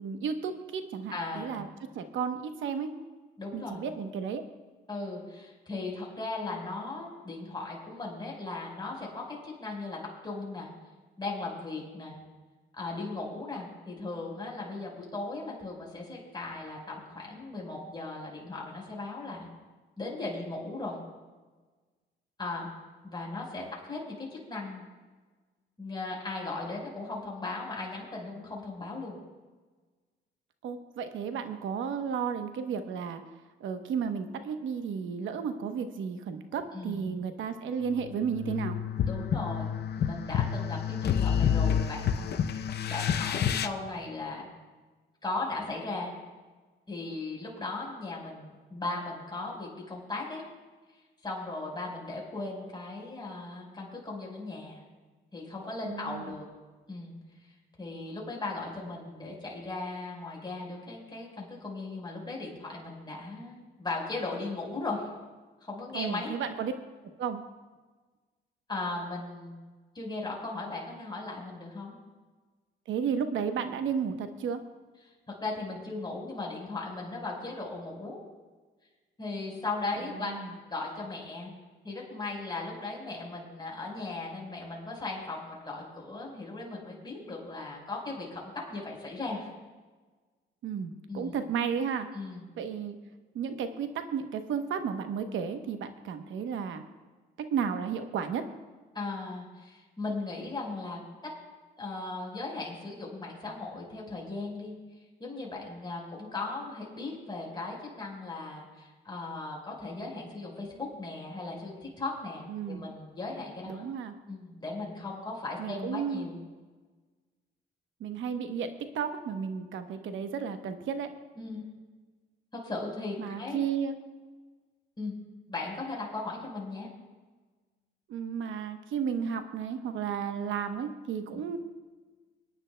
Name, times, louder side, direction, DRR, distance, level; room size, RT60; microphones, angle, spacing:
voice 1, 0.0-1.7 1.9-2.9 3.5-4.4 30.6-33.2 33.6-38.8 55.8-56.3 65.9-66.7 67.2-67.4 72.9-74.6 80.1-80.5 90.6-92.1 92.6-93.0 93.3-96.8 97.5-98.4 112.5-112.9 113.7-114.1 115.6-116.3 118.0-121.1 123.2-123.9 128.1-131.6, right 7 dB, 75° right, 8 dB, 1.0 m, -33 dB
voice 2, 1.1-1.6 3.4-3.8 4.9-10.7 11.2-12.2 12.7-19.5 20.0-21.0 22.4-22.7 23.0-24.8 25.8-29.2 36.7-37.2 39.0-39.7 40.0-44.5 45.2-46.1 46.9-50.4 51.2-54.8 55.3-56.5 56.9-57.1 57.8-65.0 65.6-66.3 68.7-69.6 69.9-71.9 75.4-78.2 79.2-81.5 81.8-89.5 91.1-91.3 92.1-92.5 98.9-101.0 101.8-104.7 105.2-113.9 114.3-116.4 121.4-121.6 122.5-123.6 125.0-125.1 125.5-126.9 131.3-131.4, left 3 dB, 20° left, -2 dB, 4.6 m, -37 dB
sound 1, 37.9-43.7, left 8 dB, 55° left, 0.6 m, -29 dB
25.0 x 10.0 x 2.2 m, 1.3 s
cardioid pair, 90°, 20 cm